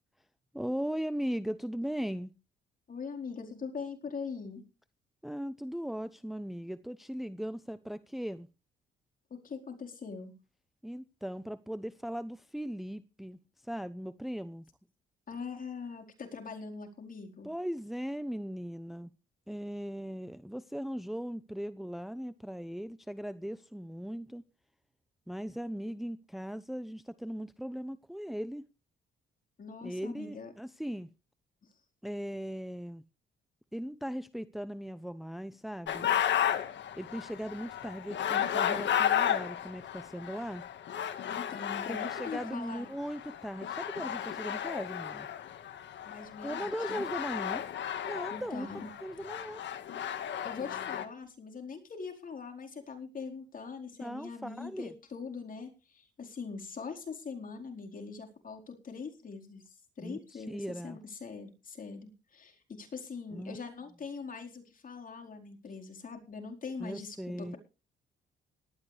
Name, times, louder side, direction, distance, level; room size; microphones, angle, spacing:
voice 1, 0.5-2.3 5.2-8.5 10.8-14.6 17.4-19.1 19.5-24.4 25.3-28.6 29.8-31.1 32.0-33.0 33.7-36.1 37.0-40.6 41.9-45.3 46.4-47.7 48.0-48.7 49.0-49.6 54.0-54.9 60.0-61.0 63.3-63.6 66.8-67.5, equal, ahead, 0.8 m, -38 dB
voice 2, 2.9-4.6 9.3-10.3 15.3-17.5 29.6-30.5 41.3-42.9 46.0-47.0 48.3-48.9 50.4-67.6, left 5 dB, 45° left, 4.5 m, -42 dB
sound 1, 35.9-51.1, left 10 dB, 65° left, 1.8 m, -33 dB
18.0 x 12.5 x 3.4 m
cardioid pair, 90°, 20 cm